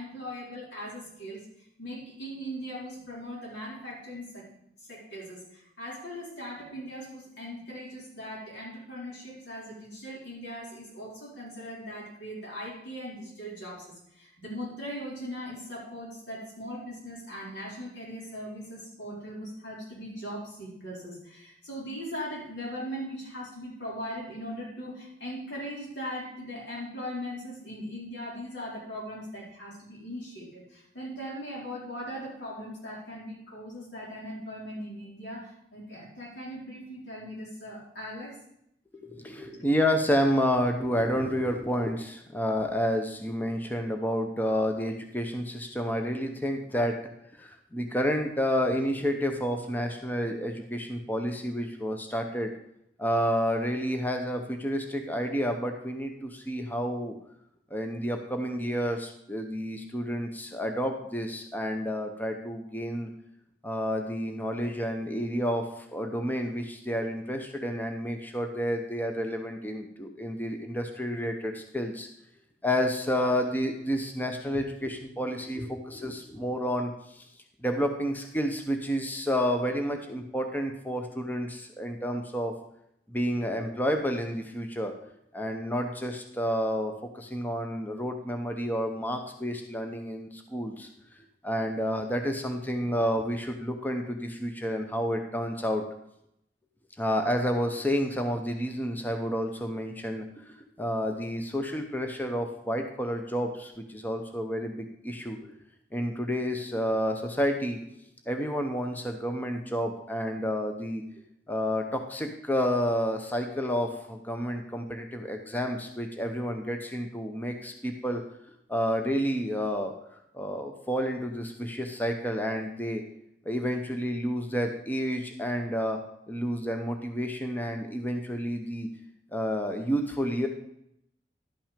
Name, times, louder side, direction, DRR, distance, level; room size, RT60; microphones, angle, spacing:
voice 1, 0.0-4.5 4.8-38.4, equal, 80° left, -5 dB, 4.1 m, -39 dB
voice 2, 39.0-47.0 47.4-52.5 53.0-57.2 57.7-63.1 63.6-72.1 72.6-77.2 77.6-82.6 83.1-84.9 85.3-90.9 91.4-95.8 97.0-105.4 105.9-107.8 108.3-111.0 111.5-118.2 118.7-119.9 120.3-123.0 123.4-126.0 126.3-128.9 129.3-130.5, equal, 10° left, 4 dB, 0.8 m, -30 dB
11.5 x 6.0 x 5.1 m, 0.76 s
head